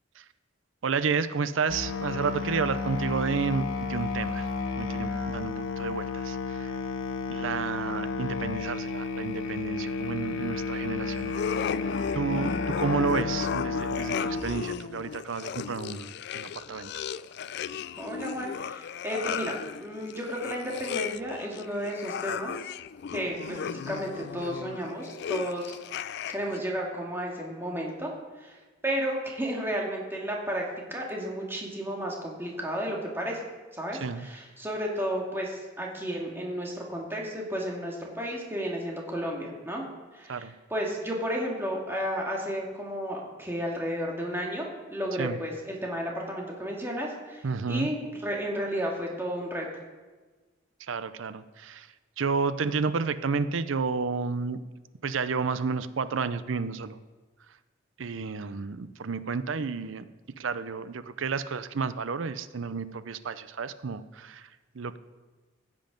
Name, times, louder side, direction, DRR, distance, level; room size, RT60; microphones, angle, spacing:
voice 1, 0.8-4.5 4.8-6.8 7.3-11.8 12.1-16.9 34.0-34.3 40.3-40.5 45.2-45.4 47.4-47.9 50.8-51.9 52.2-54.6 55.0-57.0 58.0-60.1 60.4-65.0, right 5 dB, 75° right, 13 dB, 0.6 m, -31 dB
Musical instrument, 1.7-14.4, left 4 dB, 85° left, 1.0 m, -32 dB
sound 1, 11.2-26.6, left 7 dB, 55° left, 0.3 m, -35 dB
voice 2, 18.0-22.5 23.1-28.1 28.4-28.6 28.8-33.4 33.7-39.8 40.1-49.7, equal, 10° right, -2 dB, 2.1 m, -33 dB
16.0 x 7.6 x 5.3 m, 1.3 s
head